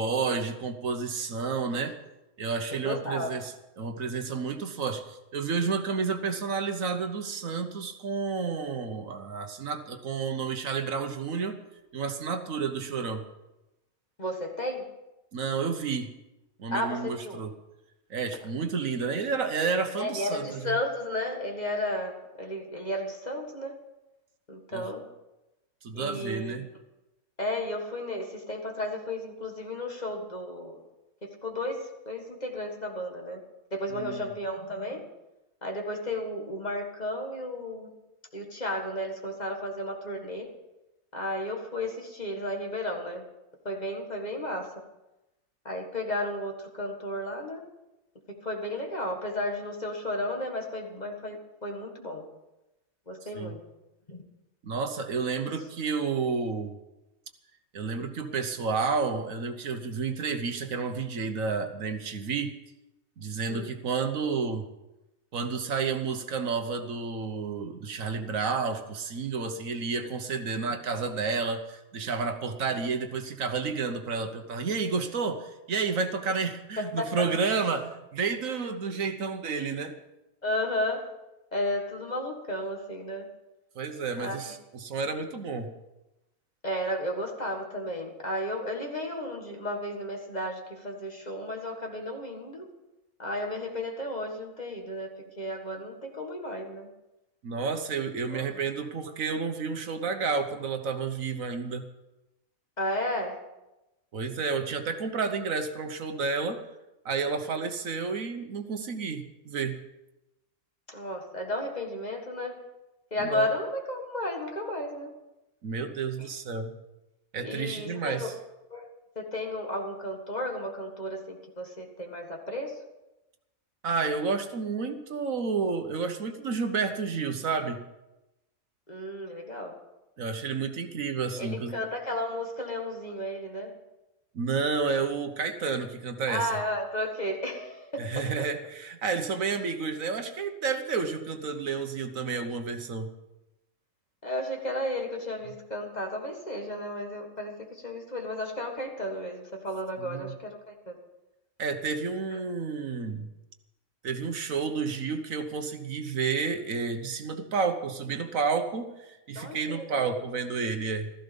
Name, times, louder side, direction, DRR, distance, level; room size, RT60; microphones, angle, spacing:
voice 1, 0.0-2.0 2.4-11.6 11.9-13.3 15.3-16.1 16.6-17.5 18.1-20.8 24.7-24.9 25.8-26.7 33.9-34.3 53.2-53.6 54.6-56.7 57.7-62.5 63.2-64.7 65.3-80.0 83.7-85.7 97.4-101.9 104.1-106.6 107.0-109.8 113.2-113.5 115.6-116.7 117.3-118.3 123.8-127.8 130.2-131.8 134.3-136.6 138.0-143.1 150.0-150.3 151.6-153.3 154.0-161.1, right 5 dB, 70° right, 7 dB, 1.5 m, -31 dB
voice 2, 2.7-3.3 14.2-14.9 16.7-17.4 20.0-23.8 24.5-25.1 25.9-26.7 27.4-30.8 31.2-33.4 33.7-35.0 35.6-37.9 38.3-40.5 41.1-43.3 43.7-44.7 45.7-47.6 48.3-52.3 53.1-53.6 54.1-54.2 55.4-55.5 63.5-63.7 76.8-77.3 80.4-81.1 81.5-83.3 84.2-84.5 86.6-92.7 93.2-96.9 98.3-98.6 102.8-103.4 110.9-112.6 113.1-115.1 116.2-116.3 117.4-118.3 118.7-118.9 119.2-122.8 128.9-129.8 131.4-133.7 136.3-138.5 144.2-150.9 152.3-152.4 159.4-160.1, left 1 dB, 30° left, 2 dB, 1.9 m, -33 dB
15.5 x 14.0 x 5.3 m, 0.97 s
omnidirectional pair, 1.5 m